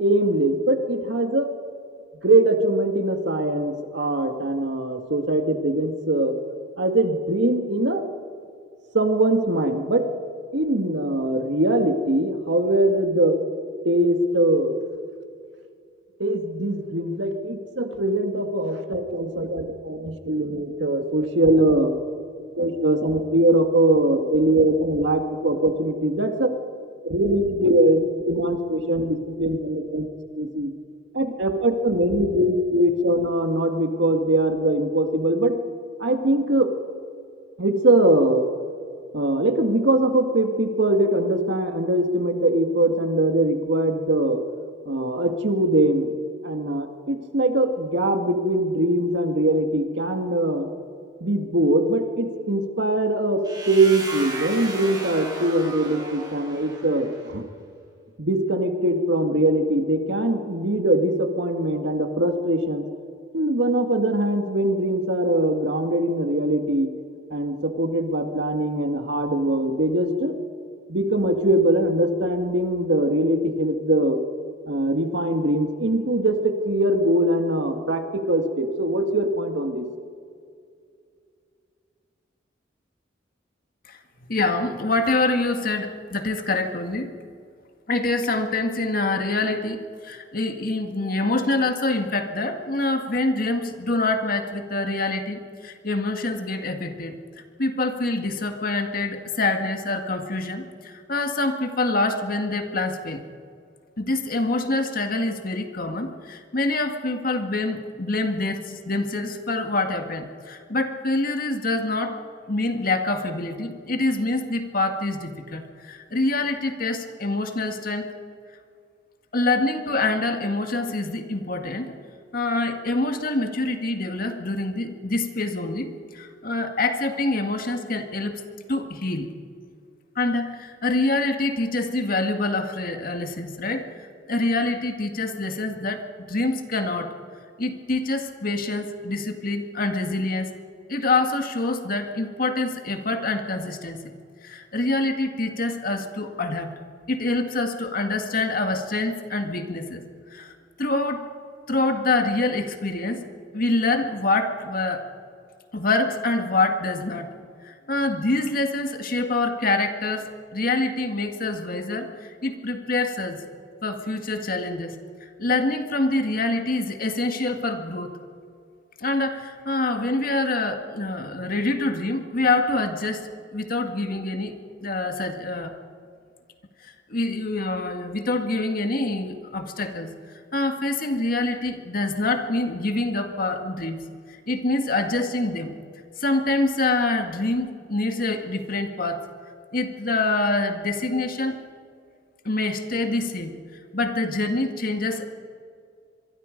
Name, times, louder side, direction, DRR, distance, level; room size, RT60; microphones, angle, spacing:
voice 1, 0.0-1.5 2.2-6.3 6.8-8.0 8.9-10.0 10.5-13.4 13.8-14.7 16.2-21.9 22.6-26.5 27.0-30.1 30.4-30.7 31.1-35.6 36.0-36.7 37.6-38.5 39.1-44.4 44.9-46.1 46.4-50.7 51.2-57.4 58.2-62.9 63.3-66.9 67.3-70.4 70.9-74.2 74.7-79.9, right 1 dB, 75° right, 6 dB, 2.0 m, -22 dB
sound 1, 53.4-57.3, right 2 dB, 25° right, 5.0 m, -35 dB
voice 2, 84.3-87.1 87.9-97.2 97.6-103.2 104.0-112.1 112.5-118.2 119.3-121.9 122.3-128.4 128.7-129.3 130.2-133.9 134.3-137.1 137.6-140.5 140.9-144.1 144.4-146.7 147.1-150.0 150.3-150.5 150.8-151.2 151.7-153.2 153.5-155.0 155.7-157.3 157.6-163.4 163.8-168.1 169.0-174.6 174.8-175.8 176.8-180.2 180.5-184.1 184.5-185.7 186.2-189.2 189.7-191.6 192.5-193.6 193.9-195.3, left 2 dB, 50° left, 6 dB, 1.9 m, -25 dB
26.0 x 23.0 x 5.3 m, 2.3 s
head